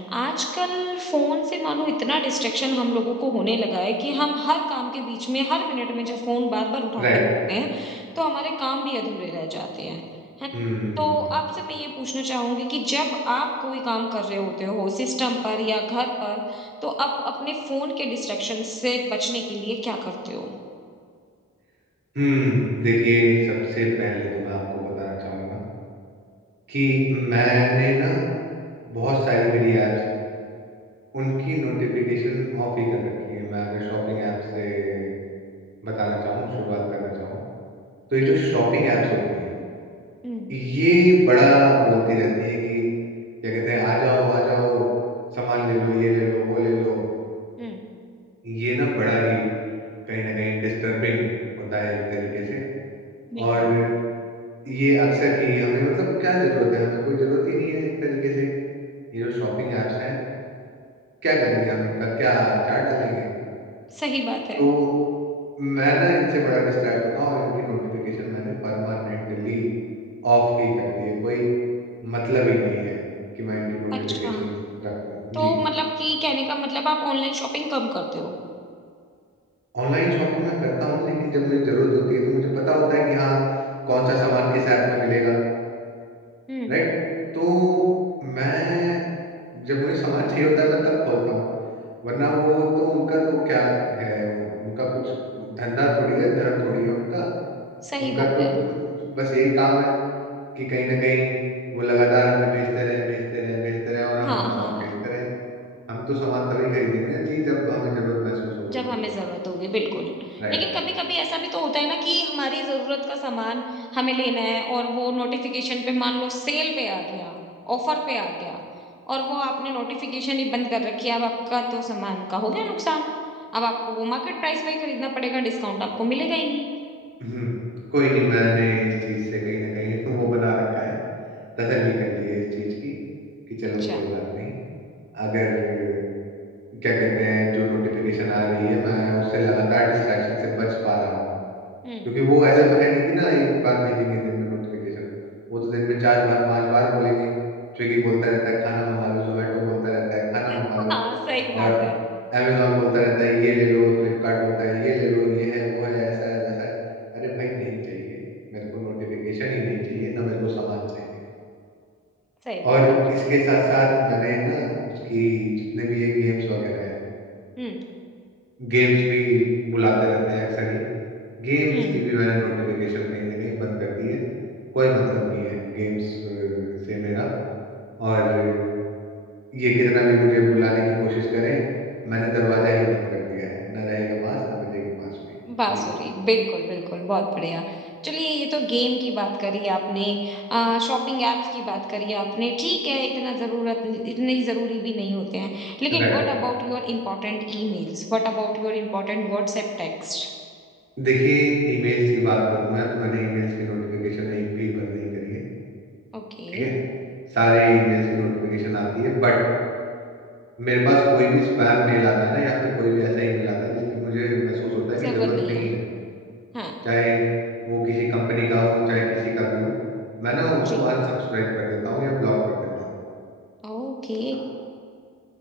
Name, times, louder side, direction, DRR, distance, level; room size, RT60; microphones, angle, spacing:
voice 1, 0.0-7.1 7.5-10.0 10.4-10.5 11.0-20.5 38.2-38.3 40.2-40.5 47.6-47.8 53.3-53.7 63.9-64.7 73.9-74.5 75.3-78.3 86.5-86.8 97.8-98.6 104.2-104.9 108.7-117.4 117.7-118.6 119.1-123.1 123.5-126.7 133.8-134.1 141.8-142.1 150.5-150.6 150.9-152.0 159.9-160.0 162.4-163.0 167.6-167.8 171.7-172.0 185.4-200.3 206.1-206.7 215.0-215.7 216.5-216.8 220.6-220.9 223.6-224.3, equal, ahead, 0 dB, 0.9 m, -26 dB
voice 2, 10.5-11.1 22.1-25.6 26.7-28.2 28.9-30.2 31.1-35.1 35.8-37.4 38.1-39.5 40.5-42.9 43.4-44.9 45.3-47.0 48.4-49.5 50.1-51.3 51.6-52.6 53.3-53.9 54.7-58.5 59.1-60.2 61.2-63.3 64.6-64.9 65.6-69.7 70.2-71.5 72.0-73.0 73.4-73.9 74.2-74.5 74.8-75.5 79.7-83.4 83.9-85.4 86.7-86.9 87.3-87.8 88.2-89.0 89.5-91.5 92.0-97.3 98.0-99.9 100.6-101.3 101.7-105.3 105.9-108.8 110.4-110.6 127.2-127.5 127.9-131.0 131.6-133.0 133.6-134.6 135.1-136.0 136.8-141.3 142.0-145.1 145.5-147.3 147.7-150.9 151.5-151.8 152.3-156.7 157.1-158.2 158.5-161.0 162.6-166.9 168.6-170.8 171.4-174.2 174.7-177.3 178.0-178.6 179.5-181.6 182.0-185.1 185.7-185.8 195.9-196.2 201.0-205.4 206.5-206.7 207.3-209.4 210.6-215.8 216.8-217.2 217.7-219.7 220.2-222.9, equal, 50° right, -4 dB, 2.2 m, -22 dB
8.6 x 7.1 x 5.0 m, 2.2 s
head